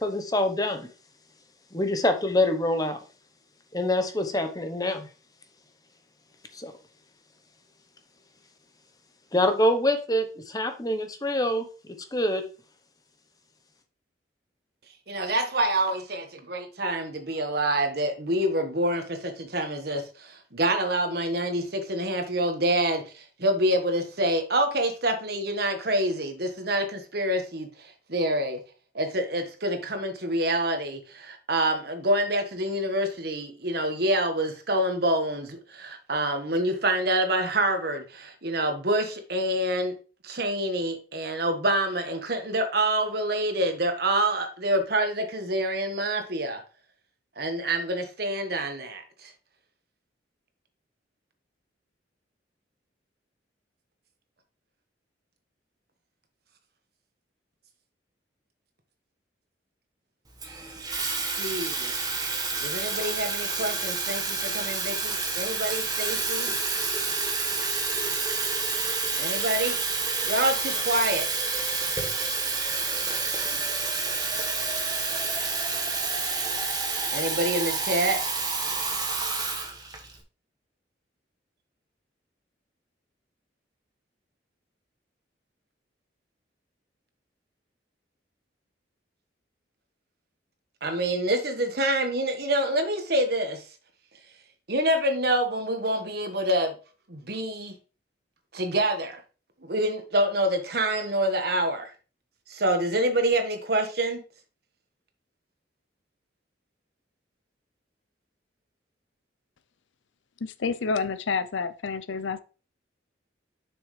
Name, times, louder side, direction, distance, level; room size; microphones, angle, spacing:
voice 1, 0.0-0.9 1.7-3.0 3.7-5.1 6.5-6.7 9.3-11.6 12.1-12.4, left 1 dB, 20° left, 0.9 m, -25 dB
voice 2, 15.1-27.7 28.1-28.6 28.9-39.9 40.2-46.6 47.4-49.3 61.4-61.9 62.6-66.5 69.2-69.7 70.2-71.3 77.1-78.2 90.8-93.6 94.7-96.7 97.1-97.7 98.5-99.2 99.6-101.9 102.5-104.2, right 1 dB, 55° right, 1.3 m, -27 dB
Water tap faucet / Fill (with liquid), 60.4-80.2, right 4 dB, 20° right, 1.3 m, -29 dB
voice 3, 110.4-112.4, left 4 dB, 80° left, 0.6 m, -29 dB
7.0 x 6.3 x 3.2 m
head